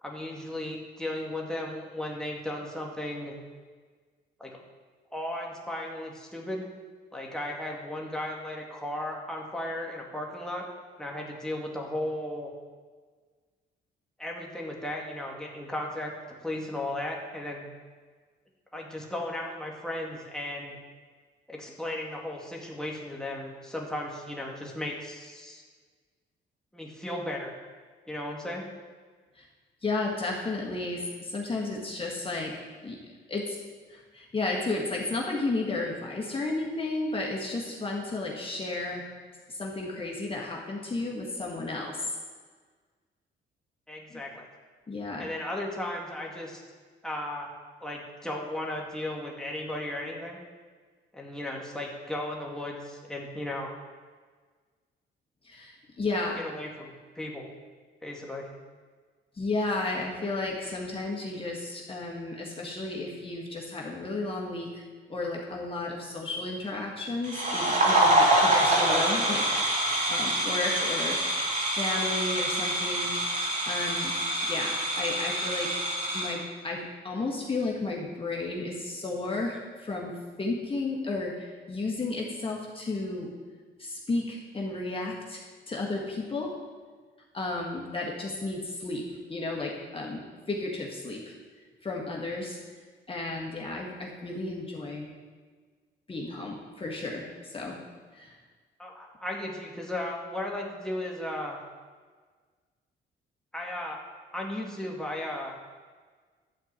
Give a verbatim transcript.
I'm usually dealing with them when they've done something like awe-inspiringly stupid. Like I had one guy light a car on fire in a parking lot, and I had to deal with the whole everything with that, you know, getting in contact with the police and all that, and then like just going out with my friends and explaining the whole situation to them sometimes, you know, just makes me feel better. You know what I'm saying? Yeah, definitely. S sometimes it's just like y it's yeah, too, it's like it's not like you need their advice or anything, but it's just fun to, like, share s something crazy that happened to you with someone else. Exactly. And Yeah. then other times I just uh like don't want to deal with anybody or anything and you know just like go in the woods and you know Yeah. get away from people basically. Yeah, I I feel like sometimes you just, um, especially if you've just had a really long week or like a lot of social interactions, e even I guess alone, like um, work or family or something. Um, yeah, I, I feel like my I almost feel like my brain is sore from thinking or using itself to speak and react to other people, um, that it just needs sleep, you know, like um, figurative sleep from others. And yeah, I, I really enjoy being home for sure. So Uh, I get you because uh what I like to do is uh I uh on YouTube I uh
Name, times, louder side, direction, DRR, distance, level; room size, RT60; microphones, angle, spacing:
voice 1, 0.0-3.4 4.4-4.6 5.1-6.7 7.1-10.6 11.0-12.5 14.2-16.1 16.4-17.7 18.7-20.8 21.5-25.6 26.7-27.6 28.1-28.7 43.9-44.5 45.2-46.6 47.0-47.5 47.8-50.4 51.1-53.8 56.4-57.5 58.0-58.5 98.8-101.6 103.5-104.0 104.3-105.6, left 1 dB, 5° left, -2 dB, 2.0 m, -35 dB
voice 2, 29.8-32.5 32.8-33.0 33.3-33.6 33.9-39.0 39.5-42.2 44.1-44.2 44.9-45.3 55.4-56.4 59.3-64.8 65.1-69.8 70.1-71.4 71.8-73.1 73.6-74.1 74.4-75.7 76.1-80.1 80.4-83.3 83.8-86.5 87.3-89.0 89.3-90.2 90.5-91.3 91.8-92.6 93.1-95.1 96.1-97.8 98.1-98.4, left 2 dB, 25° left, -2 dB, 1.7 m, -33 dB
sound 1, 67.2-76.3, right 1 dB, 40° right, 3.4 m, -26 dB
11.5 x 4.5 x 8.1 m, 1.5 s
cardioid pair, 90°, 20 cm